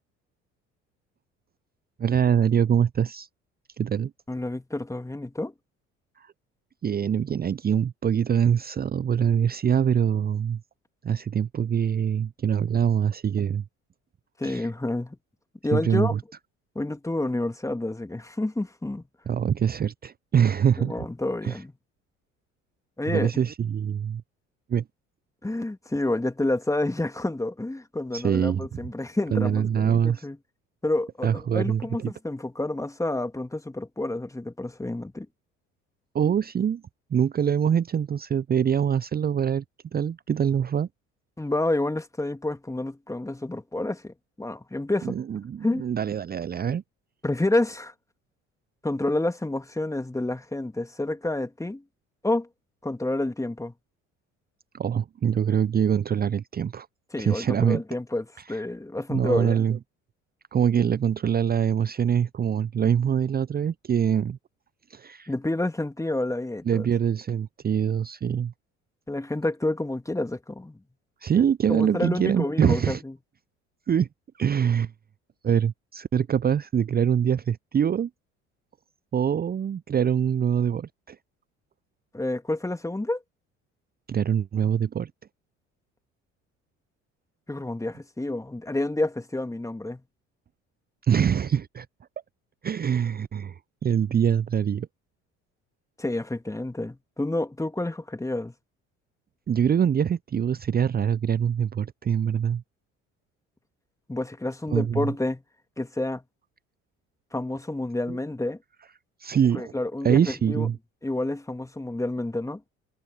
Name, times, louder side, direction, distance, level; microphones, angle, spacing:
voice 1, 2.0-3.3 3.8-4.1 6.2-6.3 6.8-10.6 11.0-13.6 14.4-14.7 15.7-16.2 19.3-21.0 21.4-21.6 23.1-24.2 24.7-24.8 28.1-28.8 29.3-30.3 31.2-32.1 36.1-36.8 37.1-39.6 39.9-40.9 45.0-46.8 54.7-56.9 57.2-57.8 58.5-58.6 59.1-59.8 60.5-64.4 64.9-65.3 66.7-68.5 71.2-73.0 73.9-74.1 74.4-74.9 75.4-78.1 79.1-81.2 84.1-85.1 91.1-91.9 92.6-94.9 99.5-102.6 104.7-105.1 108.1-108.2 109.2-109.7 110.0-110.8, right 8 dB, 25° right, 0.8 m, -24 dB
voice 2, 4.3-5.5 14.4-15.2 15.6-16.1 16.7-19.0 20.8-21.7 23.0-23.3 25.4-30.4 30.8-35.3 41.4-45.2 45.6-45.8 47.2-47.9 48.8-51.8 52.2-52.5 52.8-53.7 57.1-59.6 65.3-66.9 69.1-70.8 71.7-73.1 82.1-83.2 87.5-90.0 96.0-98.5 104.1-105.4 105.8-106.2 107.3-108.6 109.5-110.7 111.0-112.6, left 2 dB, 10° left, 2.6 m, -29 dB
figure-of-eight pair, 55°, 37 cm